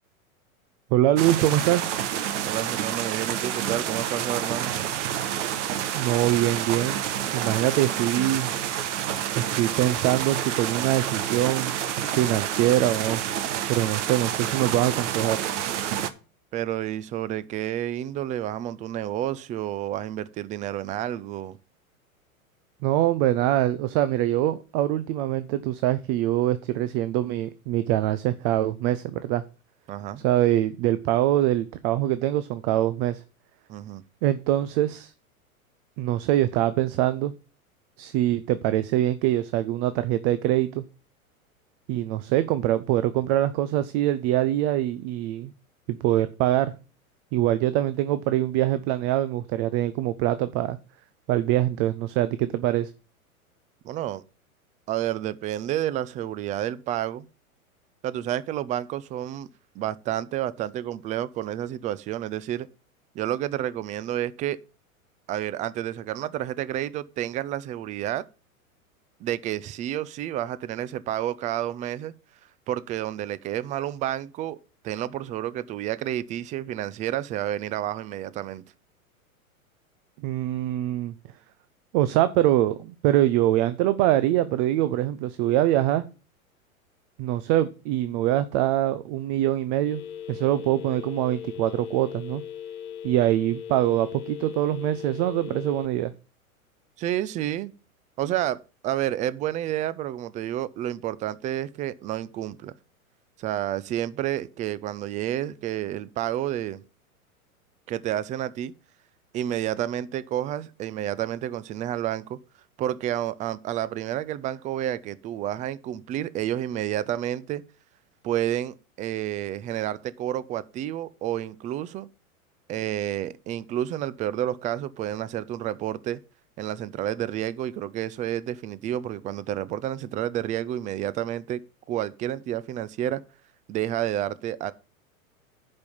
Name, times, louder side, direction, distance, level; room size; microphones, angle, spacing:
voice 1, 0.9-2.0 5.9-7.0 7.3-8.5 9.3-11.8 12.2-13.2 13.7-15.4 22.8-29.4 30.2-33.2 34.2-35.1 36.0-37.3 38.0-40.8 41.9-45.5 45.9-46.7 47.3-50.8 51.3-52.9 80.2-81.1 81.9-86.0 87.2-90.0 90.3-92.4 93.0-96.1, right 13 dB, 40° right, 0.8 m, -24 dB
sound 1, 1.2-16.1, right 10 dB, 55° right, 1.3 m, -29 dB
voice 2, 2.4-4.7 16.5-21.6 29.9-30.2 33.7-34.0 53.8-54.2 54.9-57.3 58.0-59.5 59.8-62.7 63.1-64.6 65.3-68.2 69.2-72.1 72.7-74.6 74.8-78.6 97.0-97.7 98.2-102.7 103.4-106.8 107.9-108.7 109.3-112.4 112.8-117.6 118.2-122.1 122.7-126.2 126.6-131.6 131.9-133.2 133.7-134.7, right 12 dB, 20° right, 0.4 m, -30 dB
Telephone, 89.9-95.9, left 9 dB, 85° left, 1.0 m, -38 dB
10.5 x 5.4 x 5.5 m
hypercardioid pair, 105°, 43 cm